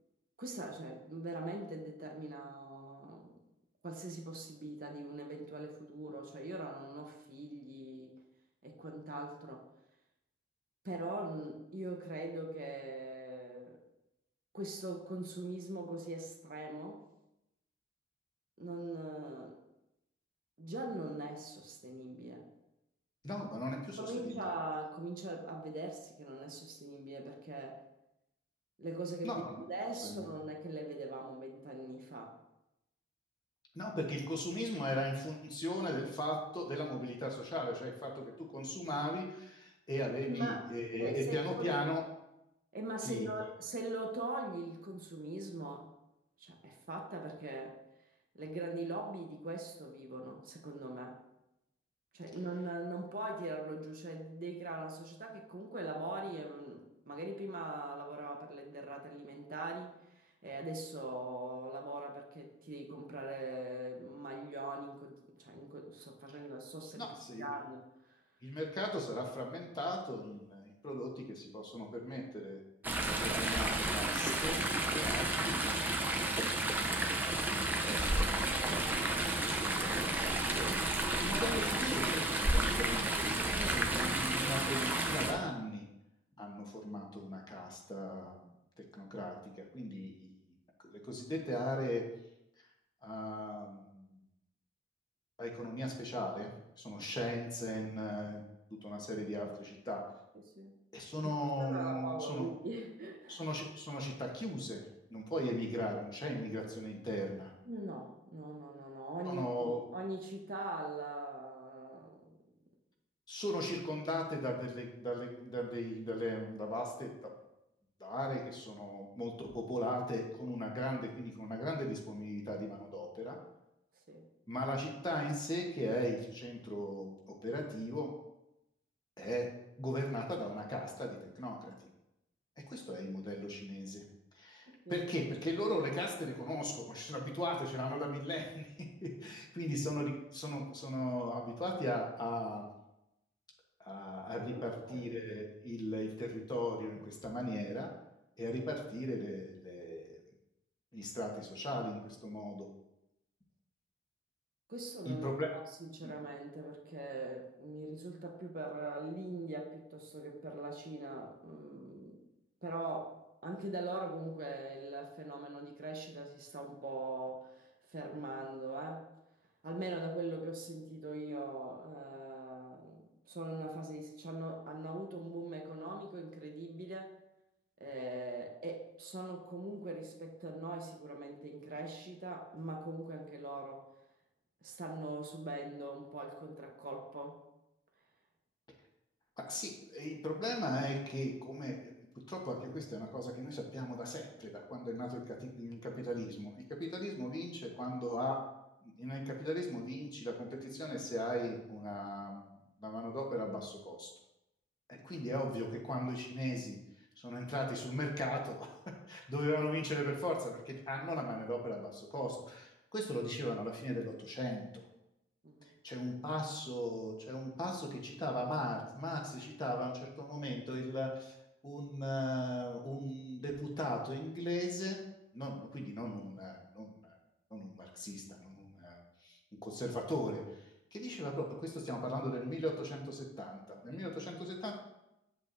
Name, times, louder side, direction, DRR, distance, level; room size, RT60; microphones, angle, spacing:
voice 1, 0.4-3.4 3.8-8.2 8.6-9.6 10.8-13.8 14.5-17.0 18.6-19.6 20.6-22.5 24.0-27.8 28.8-29.4 29.7-32.3 40.2-40.7 41.0-41.7 42.7-45.9 46.4-47.8 48.4-51.2 52.1-67.1 67.4-67.9 100.6-100.7 101.2-101.3 101.6-103.4 107.6-112.4 124.1-124.3 134.7-135.1 144.4-145.0 154.7-155.2 155.5-162.2 162.6-169.1 169.6-177.1 177.8-183.9 184.6-187.4 205.0-205.1 215.4-215.7, right 2 dB, 50° right, 2 dB, 1.0 m, -42 dB
voice 2, 23.2-24.5 29.2-29.4 30.0-30.3 33.7-42.0 43.0-43.3 67.0-67.5 68.4-72.6 73.0-76.0 77.0-78.7 79.1-85.8 86.4-88.4 88.9-90.5 90.8-92.0 93.0-94.2 95.4-96.5 96.8-98.4 98.8-100.0 100.9-102.5 103.3-107.5 109.2-109.8 113.3-117.3 118.0-123.4 124.5-128.1 129.2-129.5 129.8-131.7 132.7-134.0 134.3-138.7 139.0-142.6 143.8-147.9 148.4-150.2 150.9-152.7 155.0-155.5 156.0-156.1 189.4-191.9 192.3-198.4 198.8-202.5 202.8-204.1 204.9-206.8 207.2-208.7 209.1-214.8 215.8-221.4 221.6-225.0 225.3-227.2 227.5-234.7, equal, 25° left, 0 dB, 1.1 m, -39 dB
Chatter / Stream, 72.8-85.3, right 1 dB, 10° right, 0.6 m, -32 dB
8.4 x 7.9 x 2.7 m, 0.87 s
head